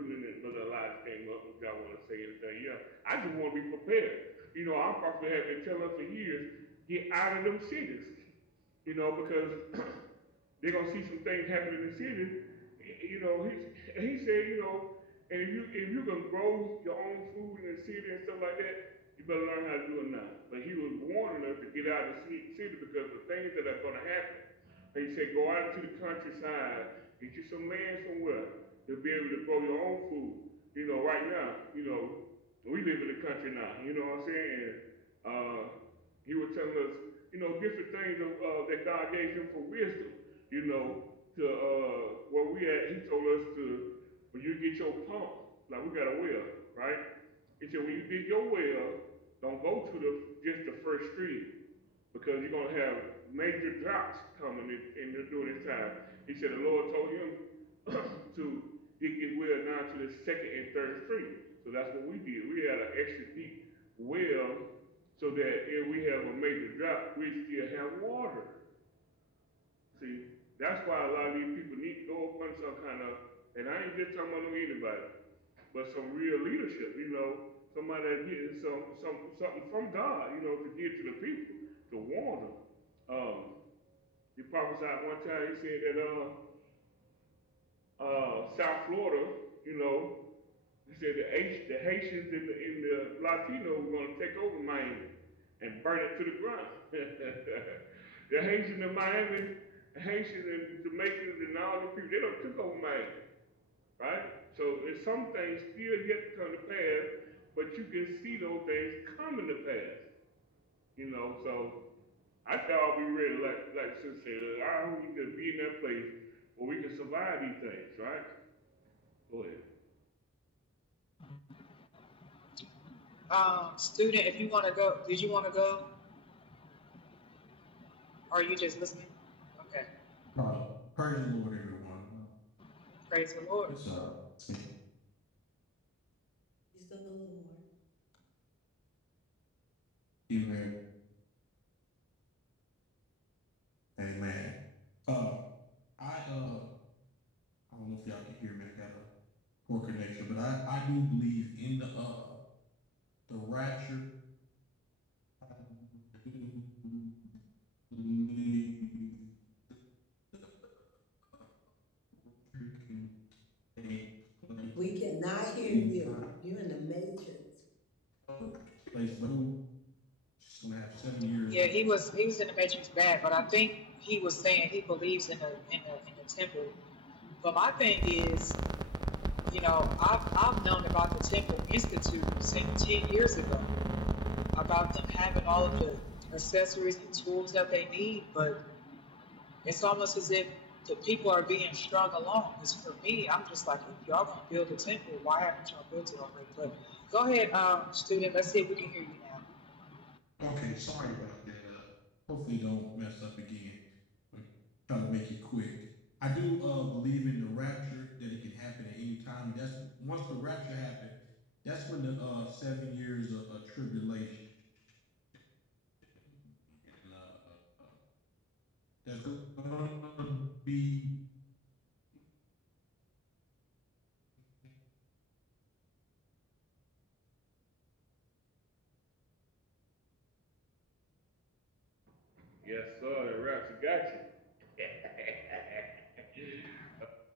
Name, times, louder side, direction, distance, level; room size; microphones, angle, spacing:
voice 1, 0.0-6.4 6.9-8.1 8.9-10.0 10.6-14.8 15.3-18.8 19.2-24.4 24.6-28.5 28.9-30.4 30.7-32.1 32.6-34.8 35.2-35.7 36.3-36.9 37.3-40.1 40.5-41.0 41.4-43.8 44.3-45.3 45.7-46.5 46.7-47.0 47.6-48.9 49.4-50.2 50.4-51.5 52.1-57.4 57.9-58.6 59.0-61.4 61.6-63.5 64.0-64.6 65.2-68.5 69.9-70.3 70.6-73.2 73.5-75.1 75.6-77.4 77.7-81.6 81.9-82.5 83.1-83.5 84.4-86.3 88.0-89.3 89.6-90.1 90.9-95.1 95.6-103.2 104.0-109.9 111.0-111.7 112.4-116.1 116.6-118.2 119.3-119.6 232.6-234.2 234.8-237.1, right 2 dB, 45° right, 1.4 m, -36 dB
voice 2, 121.2-121.7 122.2-126.2 126.9-127.0 127.8-127.9 128.2-130.0 132.6-132.7 133.0-133.8 171.5-200.1 236.8-236.9, left 4 dB, 25° left, 0.7 m, -33 dB
voice 3, 130.4-130.7 131.0-132.3 133.7-134.2 134.5-134.6 140.3-140.7 144.0-144.5 145.0-145.4 146.0-146.7 147.7-149.1 149.7-152.4 153.3-154.1 155.4-157.1 157.9-159.3 159.7-159.8 160.4-160.5 162.5-163.1 163.8-164.1 164.4-164.8 165.7-166.3 168.3-168.6 168.9-169.5 170.4-171.6 200.4-201.9 202.3-203.8 204.3-204.4 204.9-205.7 206.2-211.1 211.6-214.4 216.3-216.5 216.8-218.0 219.0-221.1, left 1 dB, 90° left, 2.0 m, -38 dB
voice 4, 136.7-137.6 164.7-166.1 166.4-167.4, left 1 dB, 65° left, 4.3 m, -38 dB
sound 1, 177.9-186.5, right 1 dB, 20° right, 0.6 m, -34 dB
16.5 x 7.6 x 9.4 m
head